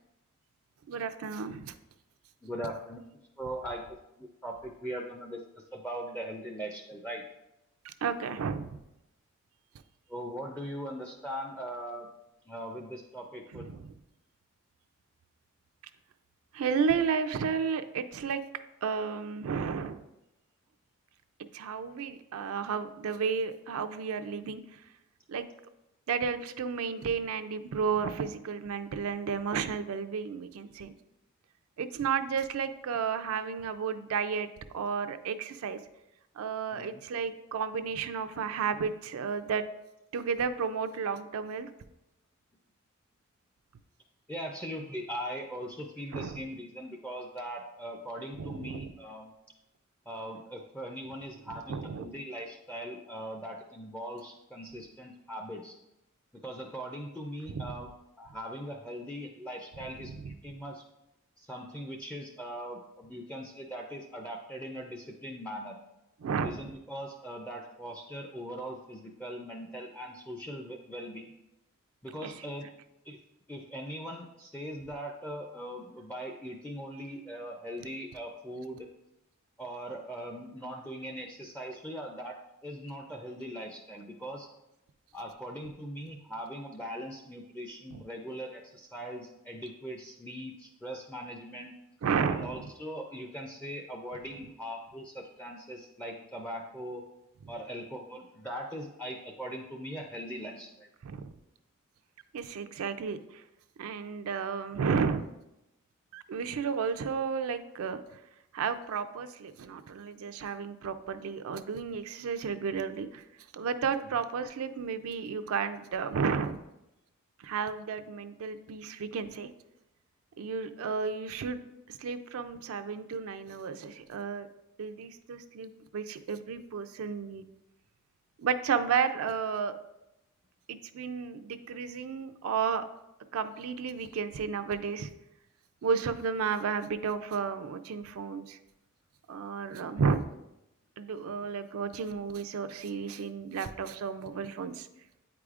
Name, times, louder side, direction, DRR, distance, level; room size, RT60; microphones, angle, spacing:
voice 1, 0.9-1.7 7.8-8.8 13.5-13.9 16.5-18.4 18.8-20.0 21.5-24.6 25.3-25.5 26.1-30.9 31.8-34.5 34.7-35.8 36.4-39.6 40.1-41.7 46.1-46.4 48.4-48.9 51.7-52.1 57.5-57.8 66.2-66.7 72.2-72.5 87.9-88.0 92.0-92.7 101.0-101.3 102.3-103.4 103.8-105.3 106.1-108.0 108.5-113.2 113.5-116.6 117.4-119.5 120.4-121.6 122.0-124.5 124.8-127.5 128.4-129.7 130.7-132.9 133.3-135.1 135.8-138.6 139.3-140.2 141.0-144.9, right 6 dB, 80° right, 9 dB, 0.4 m, -32 dB
voice 2, 2.4-3.0 3.4-3.8 4.2-7.2 10.1-12.1 12.5-13.7 36.7-37.0 44.3-49.3 50.1-55.7 56.3-57.9 58.2-60.8 61.4-65.8 66.4-71.3 72.0-72.7 73.1-73.2 73.5-78.9 79.6-82.4 82.6-84.5 85.1-91.7 92.3-97.0 97.5-100.9, equal, 5° left, 0 dB, 0.4 m, -40 dB
8.4 x 4.8 x 2.4 m, 0.91 s
head